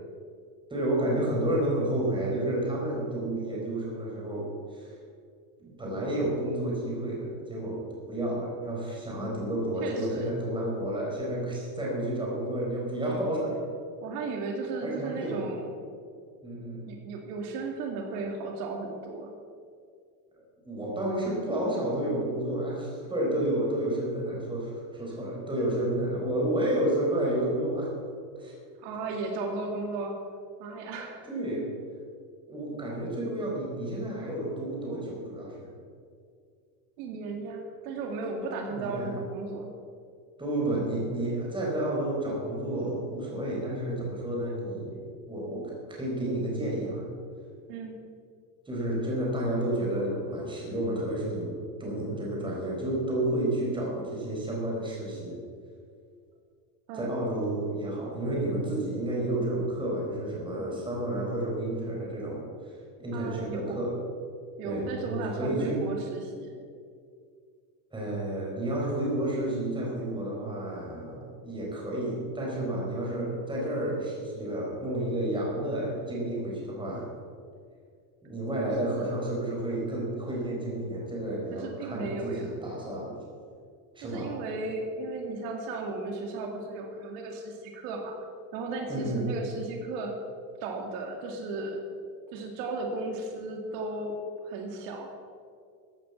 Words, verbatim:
对，我感觉很多人都很后悔啊，就是他们读毕业丢生的时候，本来也有工作机会的，结果不要了，要想要读个博，结果现在确实，读完博了，现在再回去找工作，人家不要了，我还以为就是而且就是还是有，那种嗯嗯。有有有身份的会好找很多。我办公室老少都有工作啊，不是都有都有身份的，说说错了，都有身份的。我我也有身份，有什么用啊？啊，也找不到工作，妈呀！对，我感觉最重要，你你现在还有多多久？主要是一年呀，但是我没有，我不打算在澳洲找一年。工作。不不不，你你在不在澳洲找工作无所谓，但是怎么说呢？你我我可可以给你个建议啊，嗯，就是真的大家都觉得蛮实用的，特别是你读你们这个专业，就都会去找这些相关的实习。在澳哦，洲也好，因为你们自己应该也有这种课吧，就是什么 summer 或者 winter 的这种 啊，internship 的有课，有，但对，是我打你可以去。算回国实习。呃，你要是回国实习再回国的话也可以，但是吧，你要是在这儿实习了，弄一个洋的经历回去的话，你外来的合其实尚是不是会更会念经一点？这个你要其实并看你没有呀，自己打算了，是吗？就是因为因为你像像我们学校不是有有那个实习课嘛，然后但其实那个嗯实习课找的就是就是招的公司都很小，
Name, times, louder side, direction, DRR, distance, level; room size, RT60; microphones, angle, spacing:
voice 1, 0.7-4.9 5.6-7.8 8.1-13.6 14.8-15.4 16.4-16.9 20.6-27.9 28.4-28.5 31.3-31.7 32.5-35.7 38.7-39.1 40.4-45.0 45.3-47.1 48.7-55.4 56.9-62.7 63.0-63.9 64.6-65.8 67.9-77.1 78.2-83.2 84.0-84.3 88.9-89.3, right 1 dB, 10° right, -4 dB, 4.1 m, -31 dB
voice 2, 9.8-10.3 14.0-15.7 16.9-19.3 28.8-30.2 30.6-31.3 37.0-39.7 47.7-48.0 56.9-57.2 63.1-63.8 64.6-66.6 78.8-79.2 81.5-82.5 84.0-88.2 88.5-90.2 90.6-91.8 92.3-94.2 94.4-95.2, right 3 dB, 70° right, 2 dB, 2.3 m, -35 dB
15.0 x 8.9 x 7.2 m, 2.2 s
cardioid pair, 160°, 50 cm